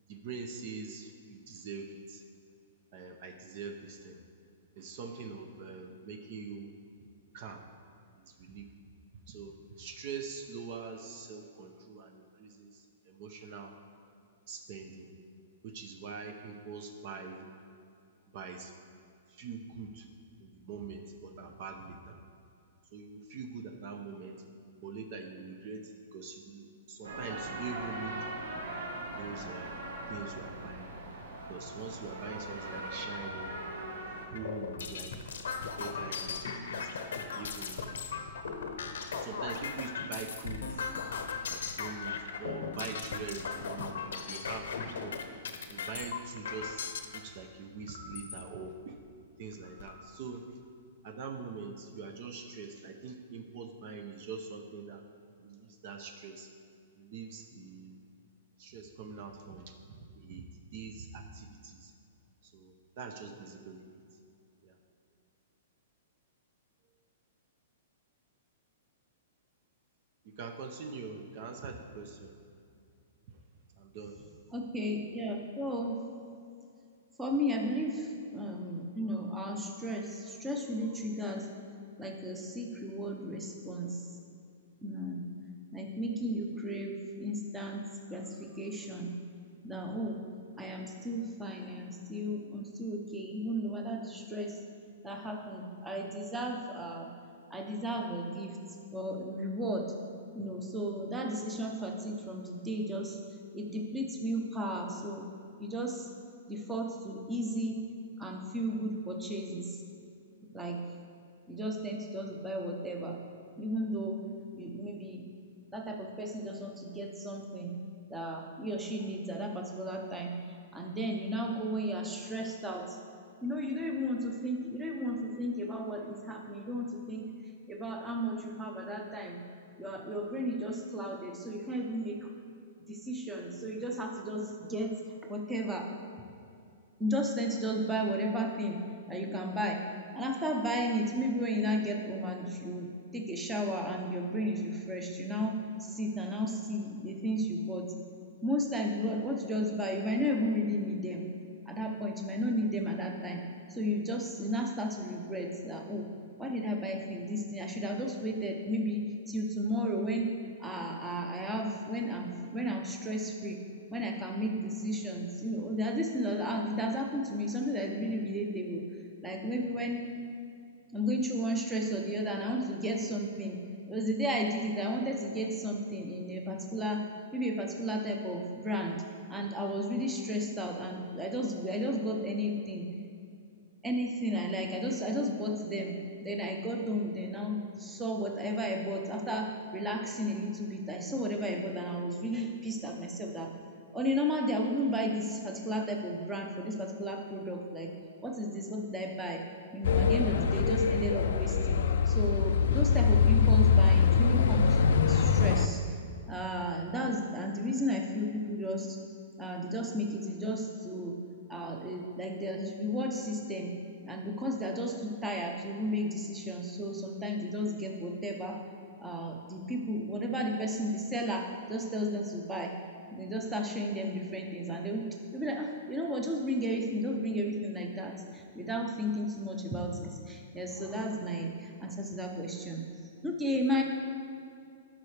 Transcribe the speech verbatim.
The brain says you deserve it. Um, I deserve this thing. It's something of um, making you calm. It's relief. So stress lowers self-control and increases emotional spending, which is why impulse buy buys feel good in the moment but are bad later. So you feel good at that moment, but later you will regret it because you sometimes you don't even need those uh, things you are buying. Because once you are buying something like shiny, you will be like better you start living. Sometimes people used to buy clothes that they don't need or buy jewelry that they have before. And buying to just looks like a waste later or things like that. So at that moment you are just stressed. I think impulse buying is just something that relieves that stress, relieves the stress coming out from the, the day's activities. So that's just basically it. Yeah. You can continue, you can answer the question. I'm done. Okay, yeah. So for me, I believe, um, you know, our stress, stress really triggers like a seek reward response, you know, like making you crave instant gratification. That oh, I am still fine, I am still, I'm still okay, even no matter the stress that happened. I deserve, uh, I deserve a gift or reward, you know. So that decision fatigue from the day just it depletes willpower. So you just default to easy and feel good purchases. Like you just tend to just buy whatever, even though you maybe that type of person just wants to get something that he or she needs at that particular time. And then you now go when you are stressed out. You know, you don't even want to think, you don't even want to think about what is happening. You don't want to think about how much you have at that time. Your your brain is just clouded, so you can't even make decisions. So you just have to just get whatever, just tend to just buy whatever thing that you can buy. And after buying it, maybe when you now get home and you take a shower and your brain is refreshed, you now sit and now see the things you bought. Most times what, what you just buy, you might not even really need them at that point, you might not need them at that time. So you just you now start to regret that oh, why did I buy thing this thing? I should have just waited maybe till tomorrow when uh, uh, I have when I'm when I'm stress free, when I can make decisions. You know, there are these things that ah, it has happened to me, something that is really relatable. Like maybe when I'm going through one stress or the other and I want to get something. It was the day I did it, I wanted to get something in a particular, maybe a particular type of brand, and I was really stressed out and I just I just got anything anything I like. I just I just bought them. Then I got home, then now saw whatever I bought. After relaxing a little bit, I saw whatever I bought and I was really pissed at myself that on a normal day I wouldn't buy this particular type of brand for this particular product. Like, what is this? What did I buy? You know, at the end of the day, just ended up wasting. So those type of impulse buying it really comes with stress. Uh, that's and the reason I feel people just uh, they just make it is just to uh, eh, like their reward system, and because they are just too tired to even make decisions, so sometimes they just get whatever uh, the people, whatever the person, the seller just tells them to buy. They just start showing them different things, and they'll, they'll be like, ah, you know what, just bring everything, just bring everything like that, without thinking too much about it. Yes, so that's my answer to that question. Okay, my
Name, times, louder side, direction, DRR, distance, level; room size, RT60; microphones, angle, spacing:
voice 1, 0.1-2.2 2.9-4.3 4.8-6.7 7.3-7.6 8.3-8.7 9.3-13.7 14.5-15.1 15.6-17.5 18.3-18.7 19.3-20.1 20.4-22.2 22.9-24.4 24.8-28.2 29.2-29.8 30.1-30.9 31.5-33.5 34.3-35.2 35.8-38.0 39.1-40.9 41.5-45.2 45.7-49.0 49.4-50.4 51.0-55.0 55.4-56.5 57.0-58.0 58.6-59.7 60.1-61.9 62.4-63.8 64.6-64.8 70.2-72.3 73.8-74.2, right 5 dB, 45° right, 5 dB, 0.6 m, -43 dB
sound 1, 27.0-34.3, right 1 dB, 80° right, 1.3 m, -40 dB
sound 2, 34.3-47.2 47.9-48.4 49.0-49.1 49.4-50.0, left 5 dB, 85° left, 0.8 m, -38 dB
voice 2, 74.5-76.0 77.2-81.5 82.0-84.1 84.8-85.2 85.7-87.8 88.1-89.1 89.6-90.2 90.6-94.6 95.0-97.1 97.5-98.6 98.9-99.9 100.3-103.2 103.5-105.3 105.6-106.1 106.5-107.8 108.2-109.8 110.5-110.8 111.5-113.2 113.6-114.2 114.5-115.3 115.7-117.7 118.1-120.4 120.7-123.0 123.4-127.3 127.7-129.4 129.8-132.3 132.9-135.0 135.2-135.9 137.0-138.8 139.1-139.8 140.1-147.9 148.4-151.3 151.7-153.4 153.7-156.1 156.4-160.3 160.6-163.6 163.9-168.9 169.2-170.0 170.9-173.6 173.9-177.0 177.3-179.0 179.3-182.9 183.8-185.9 186.2-193.5 193.9-197.9 198.2-199.4 199.7-206.0 206.3-209.0 209.4-211.2 211.5-213.7 214.0-218.6 219.0-222.7 223.1-225.1 225.3-232.8 233.2-233.8, equal, 5° right, 1 dB, 0.7 m, -34 dB
sound 3, 199.8-205.7, left 6 dB, 70° left, 0.4 m, -24 dB
12.5 x 5.7 x 3.3 m, 2.4 s
hypercardioid pair, 160°, 0 cm